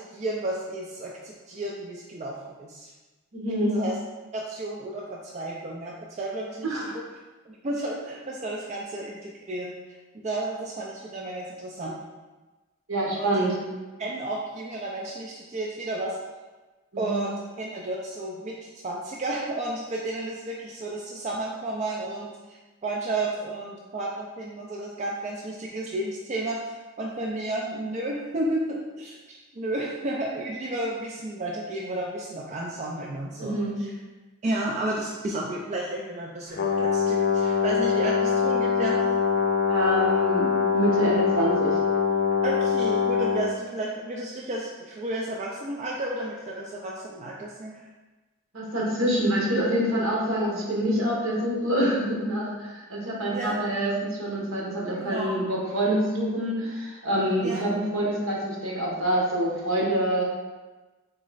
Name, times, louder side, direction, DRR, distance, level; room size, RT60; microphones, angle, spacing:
voice 1, 0.0-2.9 3.7-3.9 4.3-7.0 7.5-10.0 10.2-12.0 13.1-13.4 14.0-16.2 17.0-18.5 18.8-33.9 34.4-39.1 42.4-47.8 53.3-53.6 54.9-55.4 57.4-57.6, right 1 dB, 35° right, -2 dB, 0.4 m, -32 dB
voice 2, 3.3-3.7 6.6-7.0 12.9-13.5 16.9-17.2 33.4-33.8 39.7-41.8 48.5-60.2, right 1 dB, 65° right, -3 dB, 1.1 m, -26 dB
Brass instrument, 36.5-43.5, left 6 dB, 45° left, 0.6 m, -23 dB
4.0 x 3.1 x 3.9 m, 1.2 s
head